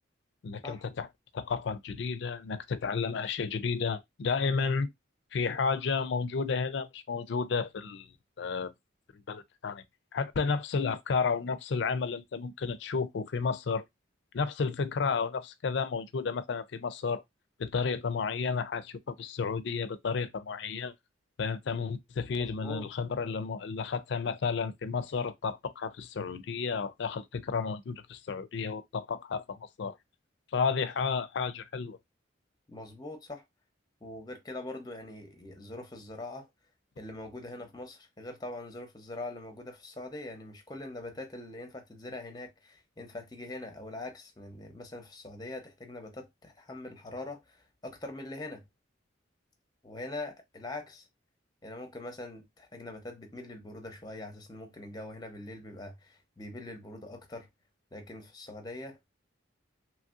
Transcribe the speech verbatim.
انك انت تعرف ثقافات جديده، انك تتعلم اشياء جديده. دائما في حاجه موجوده هنا مش موجوده في في البلد الثاني. حتى نفس الافكار او نفس العمل انت ممكن تشوفه في مصر، نفس الفكره او نفس كذا موجوده مثلا في مصر بطريقه معينه، حتشوفها في السعوديه بطريقه معينه. فانت مستفيد من مظبوط. الخبره اللي م- اللي اخذتها مثلا في مصر تطبقها في السعوديه، او تاخذ فكره موجوده في السعوديه وتطبقها في مصر. فهذه ح- حاجه حلوه. مظبوط صح. وغير كده برضو يعني ظروف الزراعة اللي موجودة هنا في مصر غير طبعا ظروف الزراعة اللي موجودة في السعودية. يعني مش كل النباتات اللي ينفع تتزرع هناك ينفع تيجي هنا، أو العكس. لأن مثلا في السعودية تحتاج نباتات تتحمل الحرارة أكتر من اللي هنا، وهنا العكس. يعني ممكن مثلا تحتاج نباتات بتميل للبرودة شوية، على أساس إن ممكن الجو هنا بالليل بيبقى بيميل للبرودة أكتر. لكن في السعودية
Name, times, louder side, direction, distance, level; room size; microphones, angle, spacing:
voice 1, 0.4-1.1 1.3-4.9 5.3-8.7 9.3-9.8 10.1-13.8 14.3-17.2 17.6-20.9 21.4-30.0 30.5-32.0, left 5 dB, 60° left, 0.4 m, -32 dB
voice 2, 22.4-22.9 32.7-33.4 34.0-36.5 37.0-48.6 49.8-51.1 51.6-57.5 57.9-59.1, left 2 dB, 20° left, 0.6 m, -43 dB
3.0 x 2.6 x 2.4 m
head